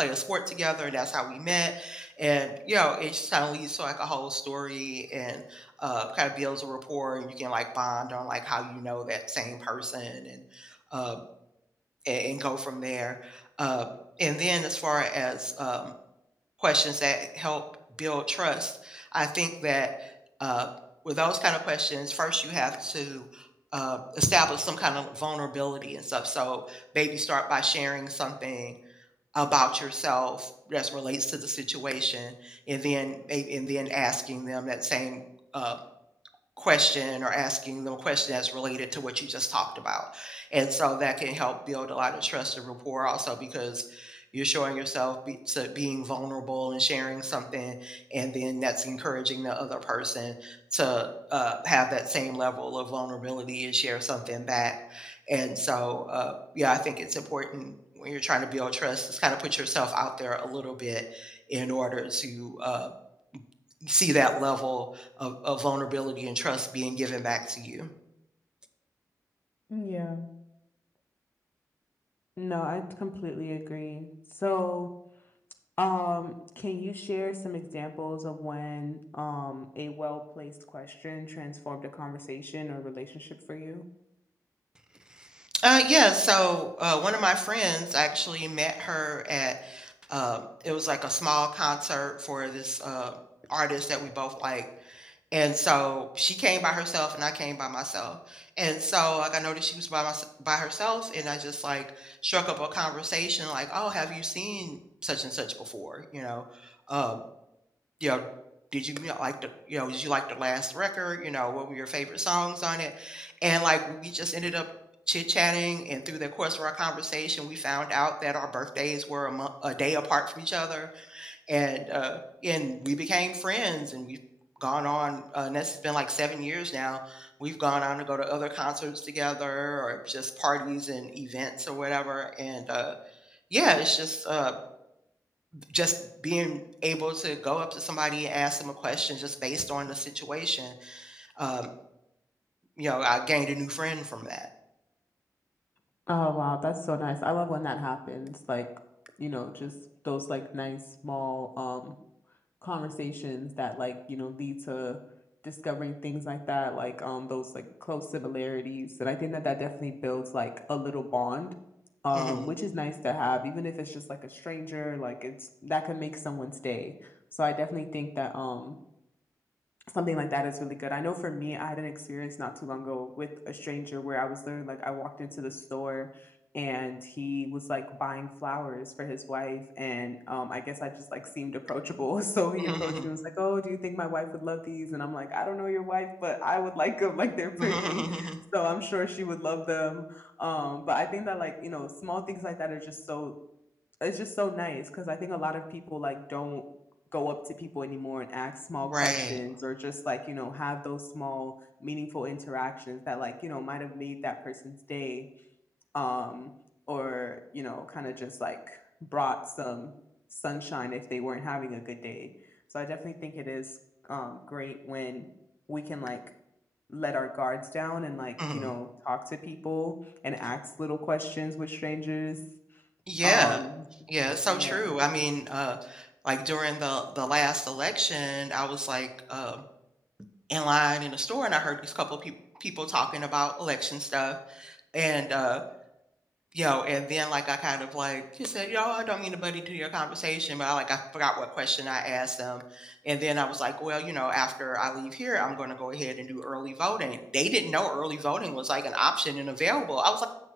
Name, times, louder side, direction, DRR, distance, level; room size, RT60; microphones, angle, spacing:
voice 1, 0.0-11.2 12.0-13.9 14.2-15.9 16.6-17.6 18.0-20.1 20.4-20.7 21.0-23.5 23.7-28.7 29.3-35.2 35.5-35.8 36.6-62.9 63.8-67.9 85.2-93.1 93.5-107.2 108.0-108.3 108.7-114.7 115.1-124.2 124.6-132.9 133.5-134.6 135.5-136.0 136.2-141.7 142.8-144.5 162.1-162.5 182.6-183.1 187.6-188.4 198.9-199.4 218.4-218.7 223.1-223.6 224.1-229.6 230.5-232.3 232.6-235.6 236.5-250.3, right 1 dB, 10° right, 7 dB, 0.8 m, -30 dB
voice 2, 69.7-70.3 72.4-74.9 75.8-83.8 146.1-148.7 149.2-149.7 150.0-151.9 152.6-155.0 155.4-161.5 162.0-167.1 167.4-168.8 169.9-193.3 194.0-196.6 197.1-201.5 201.8-205.3 205.9-206.5 206.9-208.8 209.1-209.9 210.3-212.3 212.7-213.8 214.1-215.3 215.7-216.2 216.9-222.4 223.2-223.7 224.5-224.9, left 2 dB, 35° left, 7 dB, 0.6 m, -33 dB
7.7 x 6.2 x 4.4 m, 0.82 s
wide cardioid pair, 100°, 7 cm